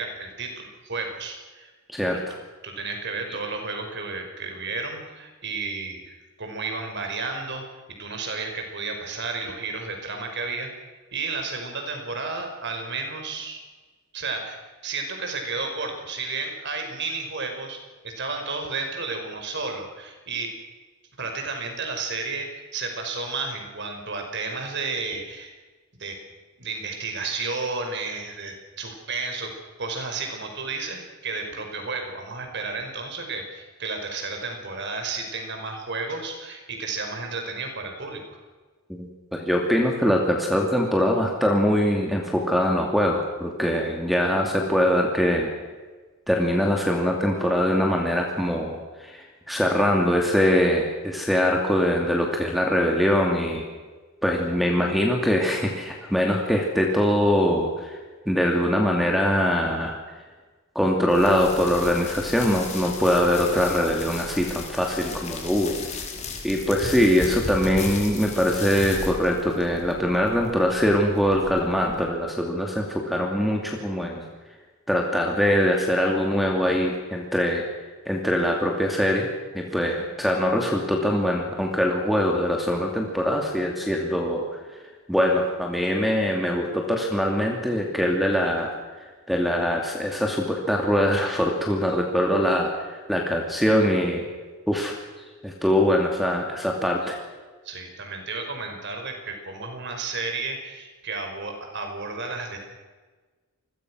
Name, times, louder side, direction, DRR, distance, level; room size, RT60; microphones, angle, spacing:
voice 1, 0.0-1.7 2.1-2.2 2.6-10.7 11.1-13.6 14.1-14.6 14.8-17.8 18.0-20.5 21.2-25.5 25.9-26.2 26.6-29.5 29.8-38.4 97.6-102.6, right 4 dB, 55° right, 4 dB, 5.5 m, -32 dB
voice 2, 1.9-2.4 38.9-45.5 46.3-53.6 54.2-58.0 58.3-60.0 60.7-65.8 66.4-74.2 74.9-77.6 78.1-79.3 79.5-84.5 85.1-88.7 89.0-94.2 94.7-97.2, equal, ahead, 1 dB, 2.6 m, -23 dB
sound 1, 61.1-72.1, left 3 dB, 30° left, 4.6 m, -36 dB
28.5 x 22.0 x 6.4 m, 1.3 s
head